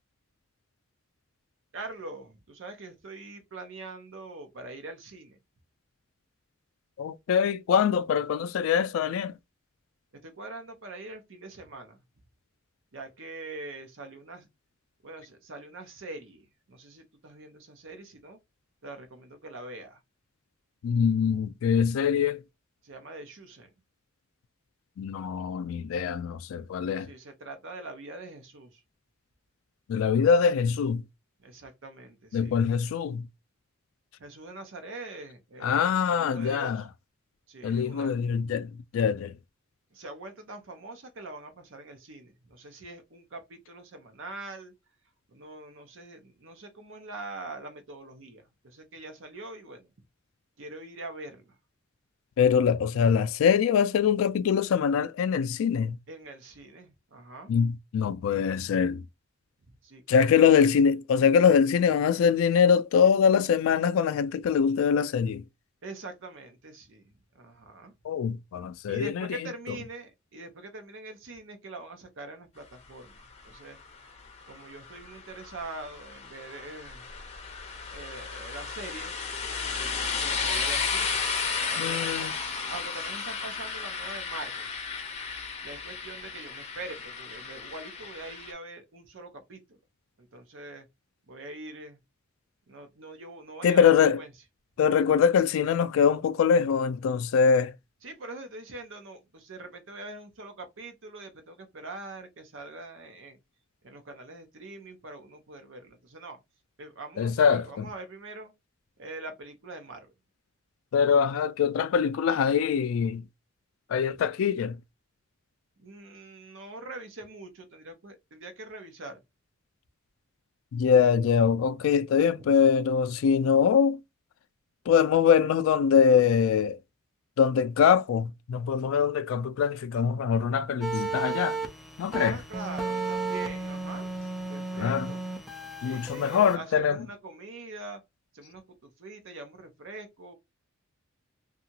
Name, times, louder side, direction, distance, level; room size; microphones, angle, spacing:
voice 1, 1.7-5.4 10.2-12.0 12.9-14.5 15.0-18.4 18.8-20.0 22.8-23.7 27.0-28.8 31.4-32.6 34.2-36.8 37.5-38.1 39.9-44.7 45.3-49.9 50.6-51.6 56.1-57.5 59.8-60.5 65.8-67.9 68.8-73.8 74.5-77.1 77.9-79.1 79.6-81.2 81.7-82.3 82.7-84.7 85.6-89.8 90.2-90.9 91.3-92.0 92.7-94.3 98.0-103.4 103.8-106.4 106.8-108.5 109.0-110.1 115.8-119.2 122.4-122.5 132.2-134.1 134.5-135.2 135.8-138.0 138.3-138.6 139.0-140.3, right 2 dB, 65° right, 0.7 m, -43 dB
voice 2, 7.0-9.3 20.8-22.4 25.0-27.1 29.9-31.0 32.3-33.3 35.6-36.8 37.6-39.4 52.4-56.0 57.5-59.1 60.1-65.4 68.0-69.4 69.7-69.8 81.8-82.3 93.6-94.2 94.8-97.7 107.2-107.9 110.9-113.2 113.9-114.8 120.7-124.0 124.9-126.8 127.4-131.6 132.0-132.4 134.8-135.1 135.8-137.1, left 7 dB, 75° left, 0.3 m, -23 dB
sound 1, 73.5-88.5, left 5 dB, 35° left, 0.7 m, -34 dB
sound 2, 130.8-136.6, right 4 dB, ahead, 0.4 m, -34 dB
2.8 x 2.3 x 2.7 m
head